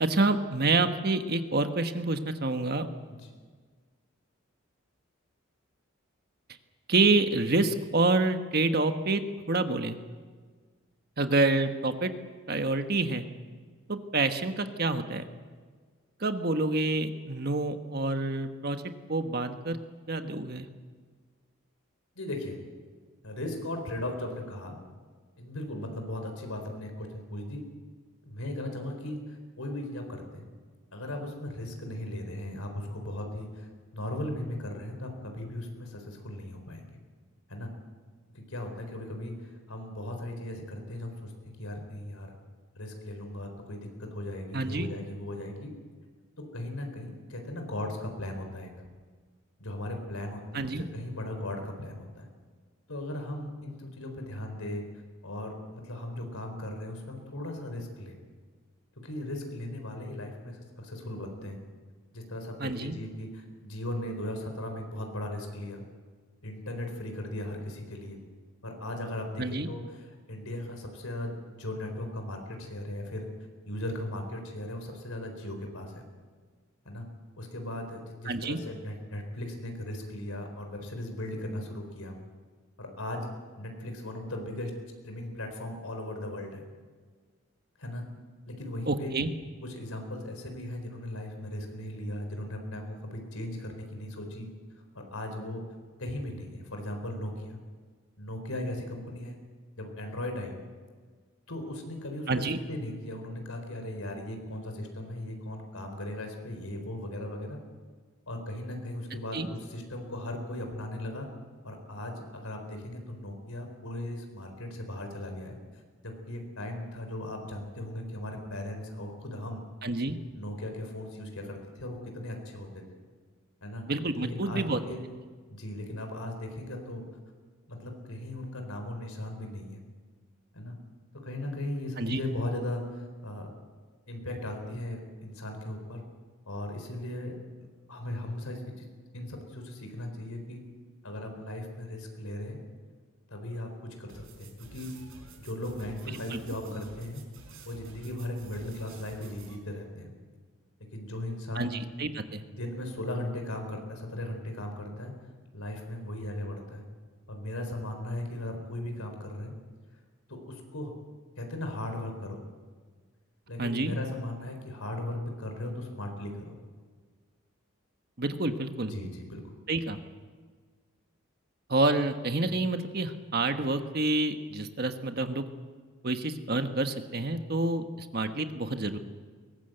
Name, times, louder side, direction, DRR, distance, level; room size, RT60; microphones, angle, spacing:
voice 1, 0.0-2.9 6.9-9.2 9.5-10.0 11.2-12.1 12.5-13.3 13.9-15.2 16.2-18.8 19.1-19.8 20.1-20.7 44.5-44.9 50.5-50.8 62.6-63.0 69.4-69.7 78.3-78.6 88.9-89.3 102.3-102.6 109.1-109.5 119.8-120.2 123.9-124.8 132.0-132.2 146.3-146.4 151.5-152.4 163.6-163.9 168.2-168.9 169.7-170.0 171.7-175.4 176.0-179.0, right 2 dB, 45° right, 7 dB, 1.3 m, -28 dB
voice 2, 22.2-22.6 23.2-24.8 25.4-27.6 28.2-30.4 30.9-37.0 37.5-37.7 38.3-42.3 42.8-45.7 46.5-48.9 49.6-52.3 52.9-54.8 55.2-58.2 59.0-61.6 62.1-65.8 66.4-68.2 68.6-73.3 73.7-76.1 76.8-77.1 77.4-82.1 82.8-83.3 83.6-84.7 85.0-86.6 87.8-88.0 88.5-89.1 89.6-94.5 94.9-95.6 96.0-97.6 98.2-99.4 99.8-100.6 101.5-107.6 108.3-111.3 111.6-115.6 116.0-119.6 120.3-122.8 123.6-123.8 124.2-125.0 125.5-127.0 127.7-129.8 130.5-130.7 131.2-133.5 134.1-136.0 136.5-137.4 137.9-138.8 139.1-140.6 141.0-142.6 143.3-144.9 145.4-147.2 147.6-150.1 150.9-151.7 152.5-155.1 155.5-156.8 157.3-159.5 160.3-160.9 161.4-162.4 163.5-166.6 168.9-169.4, left 1 dB, 90° left, 4 dB, 4.3 m, -37 dB
sound 1, 144.1-149.6, right 3 dB, 75° right, 4.6 m, -50 dB
22.0 x 19.0 x 8.0 m, 1.5 s
head